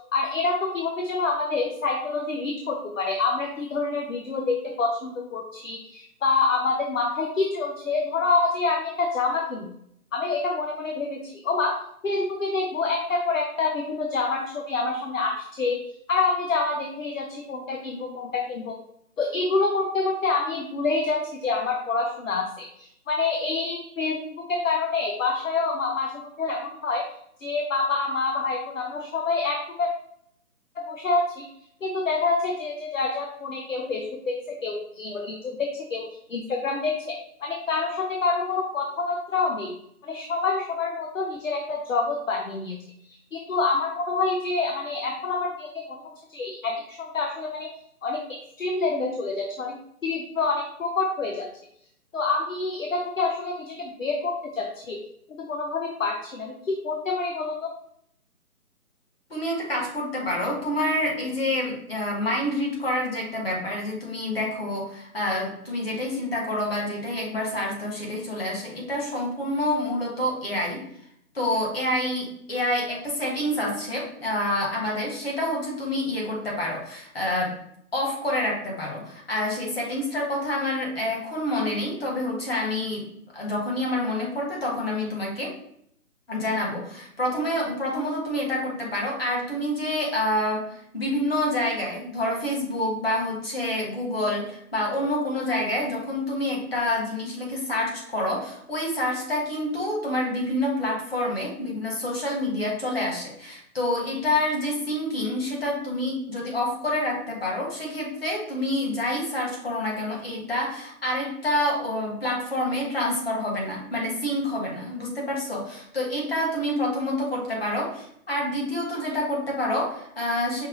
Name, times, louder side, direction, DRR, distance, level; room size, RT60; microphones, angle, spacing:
voice 1, 0.1-9.7 10.1-11.8 12.0-15.8 16.1-18.8 19.2-27.0 27.4-29.9 30.8-31.4 31.8-36.0 36.3-39.7 40.0-42.8 43.3-47.7 48.0-49.7 50.0-51.5 52.1-55.0 55.3-57.7, left 3 dB, 60° left, 1 dB, 0.7 m, -27 dB
voice 2, 59.3-70.8 71.3-77.5 77.9-83.0 83.3-85.5 86.3-90.7 90.9-120.7, left 1 dB, 40° left, -2 dB, 1.3 m, -27 dB
5.3 x 2.1 x 3.6 m, 0.71 s
hypercardioid pair, 180°, 45 cm